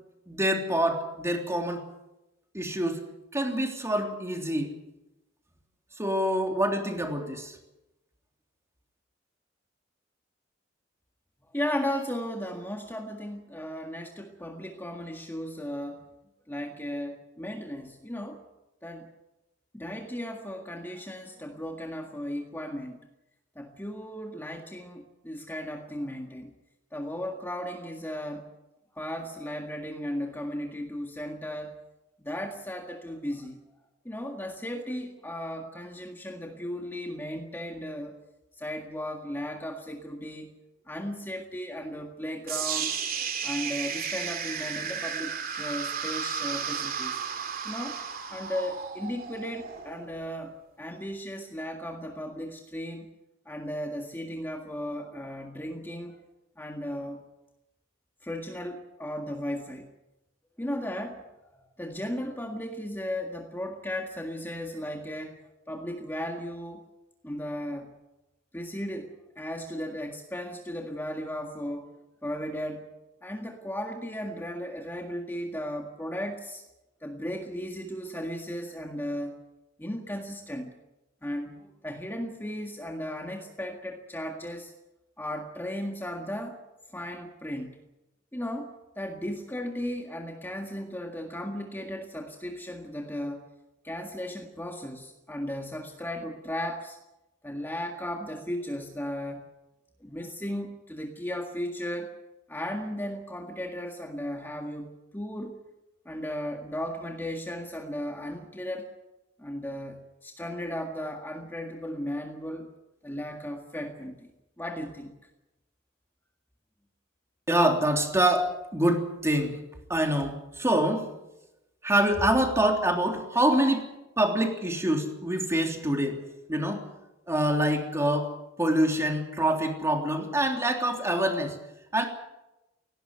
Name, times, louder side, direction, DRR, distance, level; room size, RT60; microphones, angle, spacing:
voice 1, 0.3-1.8 2.5-3.0 3.3-4.7 6.0-7.6 117.5-119.6 119.9-121.1 121.8-123.9 124.2-126.2 126.5-126.8 127.3-128.3 128.6-131.6 131.9-132.0, right 1 dB, 15° right, 3 dB, 3.3 m, -25 dB
voice 2, 11.5-16.1 16.5-18.4 18.8-19.1 19.7-23.0 23.6-26.5 26.9-28.5 28.9-31.8 32.2-33.6 34.1-38.2 38.6-40.5 40.9-43.0 43.4-47.2 47.6-48.0 48.3-53.1 53.5-56.2 56.6-57.2 58.2-59.9 60.6-65.4 65.7-66.8 67.2-67.9 68.5-71.9 72.2-72.9 73.2-76.6 77.0-79.4 79.8-80.8 81.2-84.7 85.2-86.6 86.9-87.8 88.3-93.5 93.8-97.0 97.4-99.5 100.0-102.1 102.5-105.6 106.1-108.9 109.4-112.7 113.0-114.3 114.6-115.1, equal, 10° left, 2 dB, 1.8 m, -36 dB
sound 1, 42.5-50.5, right 7 dB, 50° right, 2.7 m, -33 dB
18.0 x 17.5 x 9.7 m, 0.96 s
head